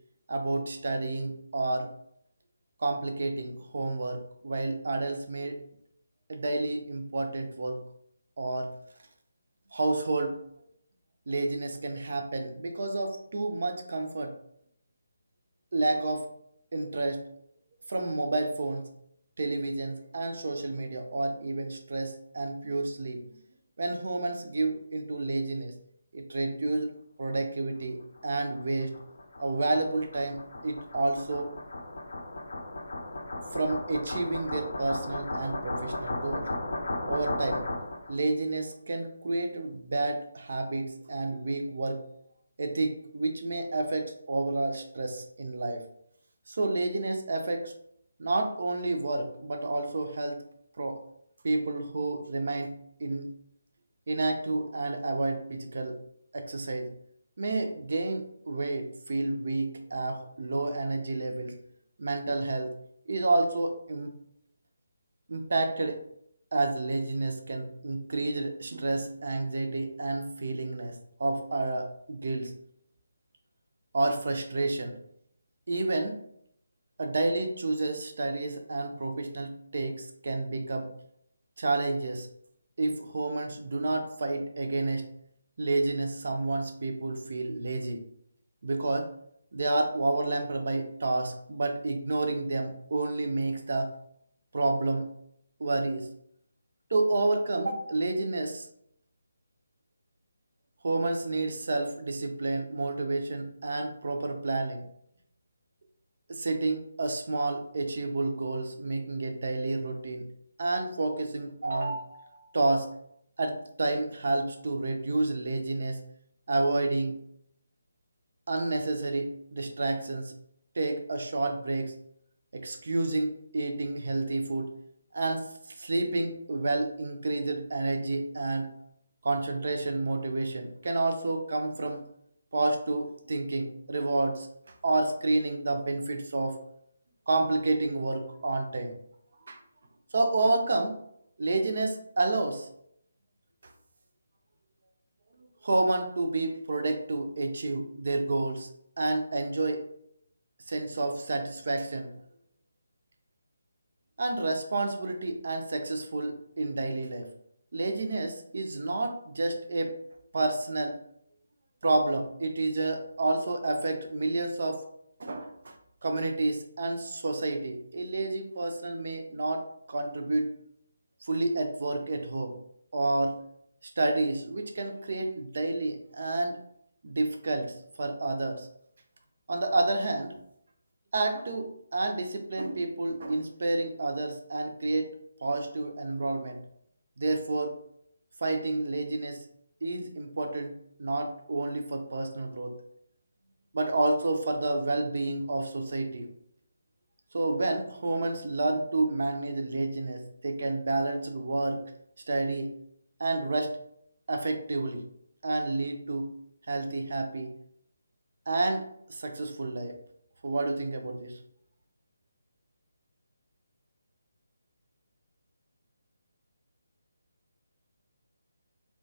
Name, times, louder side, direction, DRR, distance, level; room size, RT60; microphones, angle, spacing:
voice 1, 0.3-1.9 2.8-5.6 6.3-7.8 8.4-8.7 9.7-10.4 11.3-14.3 15.7-16.3 16.7-17.2 17.9-18.9 19.4-23.4 23.8-25.7 26.1-29.0 29.4-31.5 33.5-36.5 37.0-37.6 38.1-42.0 42.6-45.9 46.5-47.7 48.2-50.4 50.8-51.0 51.4-53.3 54.1-56.0 56.3-56.9 57.4-61.6 62.0-62.7 63.1-64.1 65.3-66.0 66.5-72.5 73.9-75.0 75.7-76.2 77.0-80.9 81.6-82.3 82.8-85.1 85.6-88.0 88.6-89.1 89.5-93.9 94.5-95.1 95.6-96.1 96.9-98.7 100.8-104.8 106.3-110.3 110.6-112.9 113.4-116.0 116.5-117.2 118.5-120.3 120.8-121.9 122.5-124.7 125.1-128.7 129.2-132.0 132.5-134.5 134.8-136.6 137.3-138.9 139.4-139.6 140.1-140.9 141.4-142.7 145.4-148.7 149.0-149.8 150.7-152.1 154.2-157.3 157.7-159.9 160.3-161.0 161.8-164.8 165.2-165.7 166.0-170.5 171.2-172.6 172.9-173.4 173.8-176.6 177.0-178.7 179.5-180.4 181.1-185.1 185.4-186.6 187.2-187.8 188.4-189.4 189.8-192.8 193.7-196.3 197.3-201.8 202.3-202.7 203.2-203.8 204.3-205.1 205.4-206.3 206.7-207.5 208.5-210.0 210.4-211.4, right 2 dB, 55° right, 5 dB, 0.5 m, -30 dB
sound 1, 28.2-38.1, left 2 dB, 60° left, 0.5 m, -36 dB
3.0 x 2.2 x 2.7 m, 0.70 s
figure-of-eight pair, 150°, 0 cm